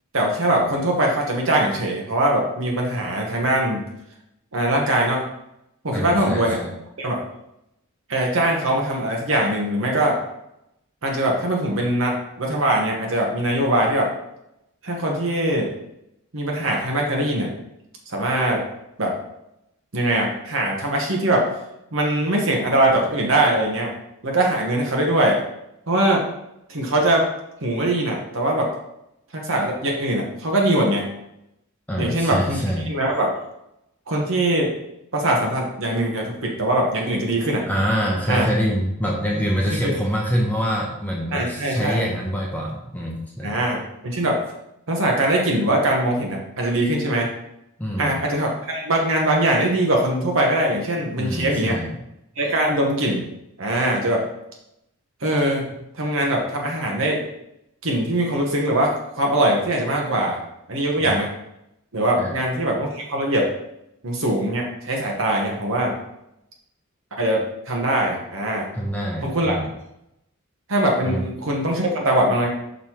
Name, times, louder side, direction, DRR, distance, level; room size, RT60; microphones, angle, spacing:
voice 1, 0.1-3.8 4.5-5.2 5.8-6.6 7.0-7.2 8.1-10.2 11.0-14.1 14.8-15.7 16.3-17.5 18.1-18.6 19.0-19.2 19.9-21.5 21.9-23.9 24.2-25.4 25.9-26.2 26.7-27.3 27.6-28.7 29.3-31.1 32.0-33.3 34.1-34.7 35.1-37.6 38.3-38.5 39.8-39.9 41.3-42.0 43.4-44.4 44.9-47.3 48.0-51.8 52.4-53.2 53.6-54.2 55.2-55.6 55.9-57.2 57.8-60.4 60.7-61.3 61.9-63.5 64.0-65.9 67.2-68.7 69.2-69.6 70.7-72.5, right 1 dB, 65° right, -1 dB, 1.1 m, -22 dB
voice 2, 5.9-6.7 31.9-32.9 37.7-43.5 47.8-48.2 51.2-51.9 61.0-61.1 62.2-62.4 68.7-69.7 71.0-71.2, equal, 10° left, -2 dB, 0.8 m, -25 dB
6.2 x 5.2 x 3.0 m, 0.82 s
head